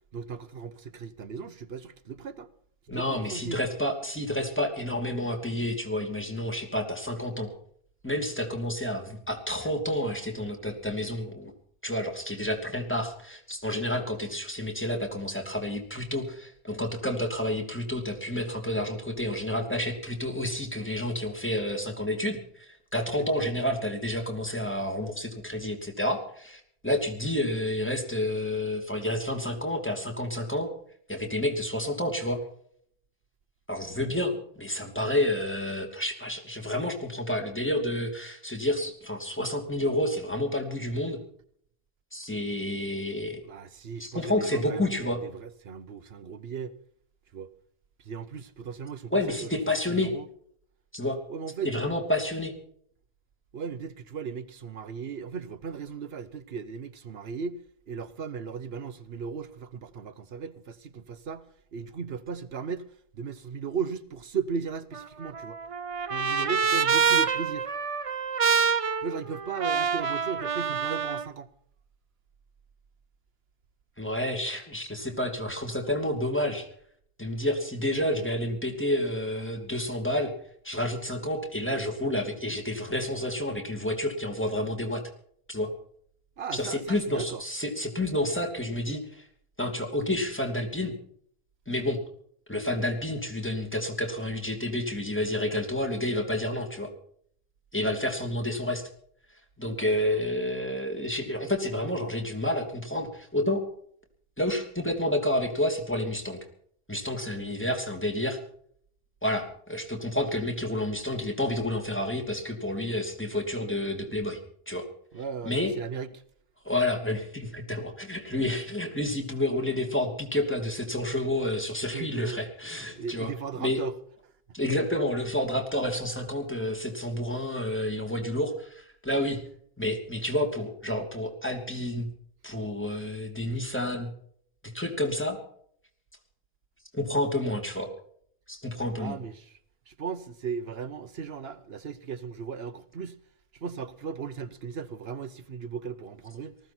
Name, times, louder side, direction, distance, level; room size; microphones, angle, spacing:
voice 1, 0.1-2.5 2.9-3.6 23.1-23.3 43.4-46.7 47.3-47.5 48.0-49.6 49.9-50.3 51.3-51.9 53.5-57.6 57.9-62.9 63.1-65.6 66.1-67.7 69.0-71.5 86.4-87.4 115.1-116.1 121.9-122.4 122.9-123.9 138.9-139.6 139.9-143.2 143.5-146.6, right 6 dB, 80° right, 1.1 m, -36 dB
voice 2, 2.9-7.5 8.0-11.5 11.8-30.7 31.1-32.4 33.7-41.2 42.1-43.4 44.0-45.2 49.1-50.1 50.9-51.2 51.6-52.5 74.0-76.7 77.2-80.3 80.6-85.0 85.5-85.7 86.5-89.3 89.6-90.9 91.7-92.0 92.5-96.9 97.7-98.8 99.3-103.6 104.4-106.4 106.9-108.4 109.2-114.4 114.7-114.9 115.4-115.7 116.6-123.8 124.5-129.4 129.8-132.1 132.4-134.1 134.7-135.4 136.9-137.9 138.5-139.2, left 1 dB, 10° left, 2.8 m, -29 dB
Trumpet, 64.9-71.3, right 6 dB, 40° right, 0.7 m, -27 dB
19.0 x 14.5 x 4.4 m
omnidirectional pair, 1.0 m